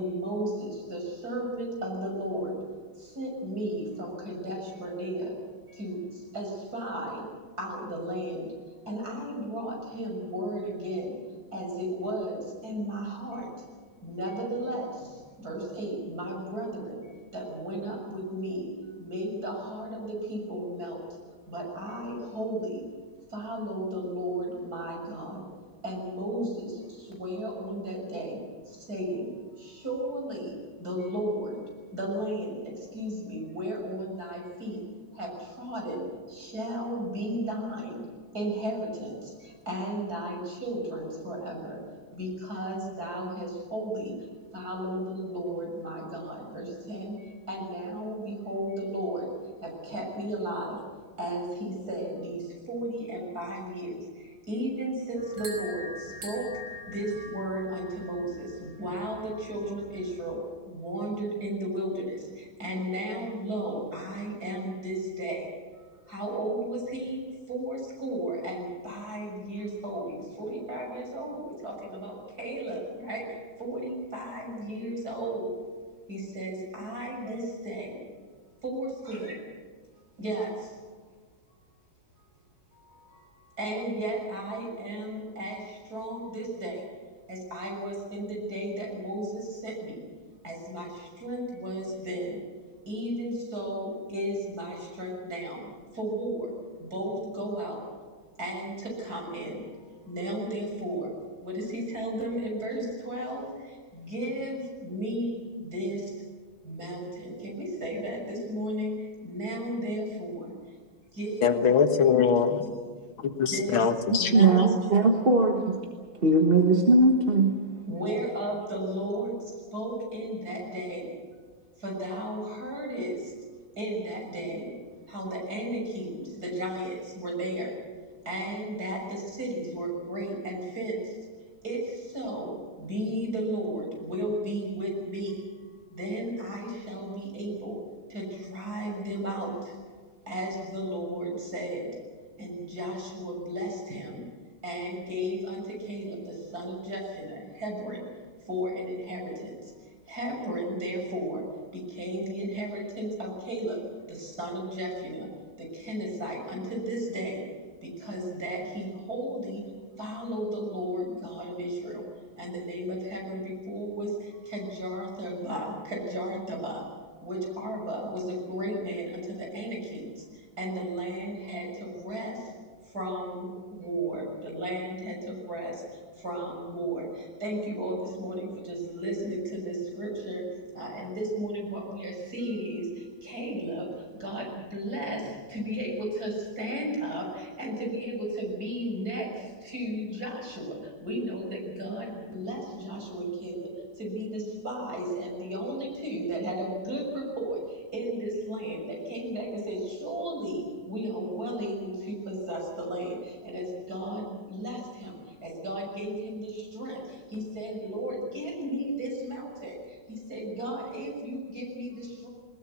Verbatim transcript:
Moses, the servant of the Lord, sent me from Kadesh Barnea to espy out the land, and I brought him word again as it was in my heart. Nevertheless, verse eight, my brethren that went up with me made the heart of the people melt, but I wholly followed the Lord my God. And Moses sware on that day, saying, surely the Lord, the land, excuse me, whereon thy feet have trodden shall be thine inheritance and thy children's forever, because thou hast wholly followed the Lord my God. Verse ten, and now behold, the Lord have kept me alive, as he said, these forty and five years, even since the Lord spoke this word unto Moses, while the children of Israel wandered in the wilderness. And now, lo, I am this day. How old was he? Fourscore and five years old. He was forty-five years old. We're talking about Caleb, right? forty-five years old. He says, I this day, fourscore, yes, and yet I am as strong this day as I was in the day that Moses sent me, as my strength was then, even so is my strength now. For war, both go out and to come in. Now therefore, what does he tell them in verse twelve? Give me this mountain. Can we say that this morning? Now therefore, give and therefore, give this mountain. Now therefore, give me this mountain. Whereof the Lord spoke in that day, for thou heardest in that day how the Anakims, the giants, were there, and that the cities were great and fenced. If so be the Lord will be with me, then I shall be able to drive them out, as the Lord said. And Joshua blessed him, and gave unto Caleb the son of Jephunneh Hebron for an inheritance. Hebron therefore became the inheritance of Caleb the son of Jephunneh the Kenizzite unto this day, because that he wholly followed the Lord God of Israel. And the name of Hebron before was Kirjatharba, Kirjatharba, which Arba was a great man unto the Anakims, and the land had to rest from war. The land had to rest from war. Thank you all this morning for just listening to this scripture. Uh, and this morning what we are seeing is Caleb, God blessed to be able to stand up and to be able to be next to Joshua. We know that God blessed Joshua and Caleb to be the spies and the only two that had a good report in this land, that came back and said, surely we are willing to possess the land. And as God blessed him, as God gave him the strength, he said, Lord, give me this mountain. He said, God, if you give me the strength,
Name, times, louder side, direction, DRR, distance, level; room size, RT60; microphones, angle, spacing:
voice 1, 0.0-2.5 3.2-5.3 5.8-6.0 6.3-6.5 6.7-7.2 7.6-8.5 8.9-11.1 11.5-13.5 14.0-14.9 15.4-17.0 17.3-18.7 19.0-21.0 21.5-22.8 23.3-25.4 25.8-26.7 27.2-28.4 28.9-29.3 29.8-30.5 30.8-31.6 31.9-32.6 32.9-34.8 35.2-35.3 35.6-36.0 36.5-38.0 38.3-39.1 39.7-41.8 42.2-44.1 44.5-47.1 47.5-49.3 49.9-50.7 51.2-52.4 52.7-53.9 54.5-55.9 56.2-56.4 56.9-60.4 60.7-62.1 62.6-65.4 66.1-67.2 67.5-73.2 73.6-75.5 76.1-77.9 78.6-79.3 80.2-80.5 83.6-85.6 85.9-86.7 87.3-90.0 90.4-90.9 91.2-92.4 92.9-95.6 96.0-96.5 96.9-97.8 98.4-99.6 100.1-101.1 101.4-103.4 104.0-105.4 105.7-106.0 106.7-108.9 109.2-110.5 111.2-111.4 113.5-113.8 114.2-115.0 117.9-119.3 119.7-121.1 121.8-123.1 123.8-124.7 125.1-127.7 128.3-131.0 131.6-131.8 132.1-132.5 132.8-135.3 136.0-137.8 138.1-139.5 140.3-141.8 142.4-144.2 144.6-145.6 145.9-146.2 146.5-147.3 147.6-148.0 148.5-149.5 150.1-151.4 151.7-153.8 154.4-155.3 155.9-157.4 157.8-159.6 160.0-162.0 162.4-164.1 164.5-166.8 167.2-170.0 170.6-172.4 172.9-173.5 173.8-175.7 176.2-177.0 177.4-180.4 180.8-182.9 183.3-183.8 184.2-185.2 185.5-187.2 187.6-189.3 189.7-190.7 191.0-193.7 194.0-197.6 197.9-200.6 200.9-201.9 202.3-203.2 203.4-205.1 205.4-207.0 207.3-209.7 210.1-212.3, right 1 dB, 50° right, 0 dB, 7.3 m, -34 dB
sound 1, 55.2-60.2, left 1 dB, 90° right, 5.6 m, -44 dB
voice 2, 111.4-112.6 113.4-114.3, left 6 dB, 90° left, 7 dB, 2.4 m, -22 dB
voice 3, 114.3-115.6 116.2-117.5, right 3 dB, 30° right, 3 dB, 1.5 m, -20 dB
21.0 x 21.0 x 8.5 m, 1.5 s
omnidirectional pair, 2.1 m